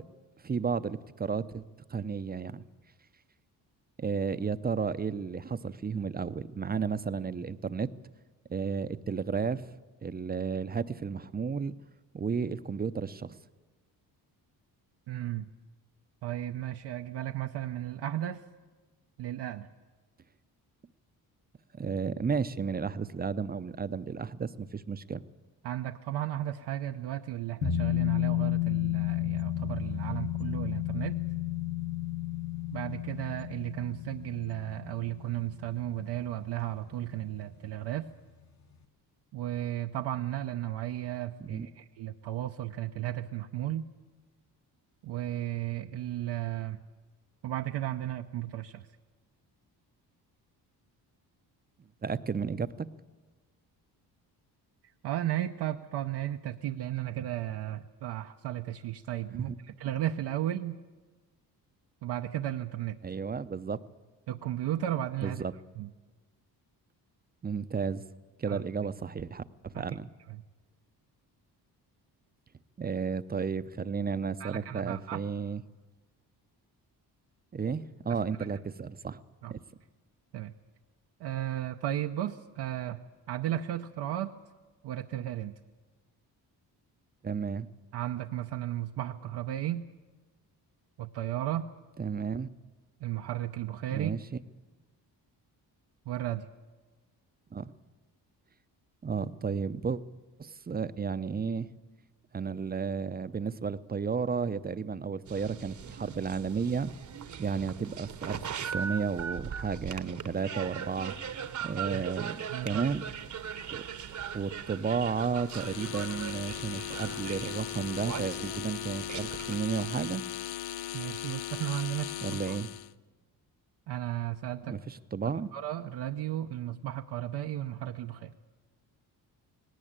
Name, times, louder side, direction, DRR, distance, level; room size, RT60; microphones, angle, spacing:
voice 1, 0.4-1.6 1.9-2.6 4.0-7.9 8.5-11.7 12.1-13.3 21.7-25.2 41.5-41.7 52.0-52.9 63.0-63.8 65.2-65.5 67.4-68.0 68.4-70.1 72.8-75.6 77.5-79.2 79.5-79.6 87.2-87.7 92.0-92.5 93.9-94.2 97.5-97.7 99.0-100.0 100.4-101.7 102.3-106.9 107.4-111.1 111.6-113.0 113.7-113.8 114.3-120.2 122.2-122.7 124.7-125.5, right 5 dB, 25° right, 13 dB, 0.6 m, -33 dB
voice 2, 15.1-15.5 16.2-18.4 19.2-19.7 25.6-31.2 32.7-38.1 39.3-43.9 45.0-46.8 47.4-48.8 55.0-60.8 62.0-63.0 64.3-65.4 65.8-65.9 68.5-68.6 69.7-69.9 70.3-70.4 74.4-75.2 78.1-78.2 79.4-79.5 80.3-80.5 81.2-83.0 83.3-84.3 84.8-85.5 87.9-89.8 91.0-91.7 93.0-94.1 96.1-96.5 111.9-112.8 120.9-122.6 123.9-124.8 125.5-128.3, right 12 dB, 75° right, 4 dB, 0.7 m, -34 dB
sound 1, 27.6-36.7 37.0-37.1, left 13 dB, 45° left, 1.2 m, -32 dB
sound 2, 105.3-119.5, right 7 dB, 45° right, 1.0 m, -40 dB
sound 3, 115.4-122.9, left 13 dB, 70° left, 0.6 m, -38 dB
18.5 x 17.5 x 8.8 m, 1.3 s
cardioid pair, 105°, 40 cm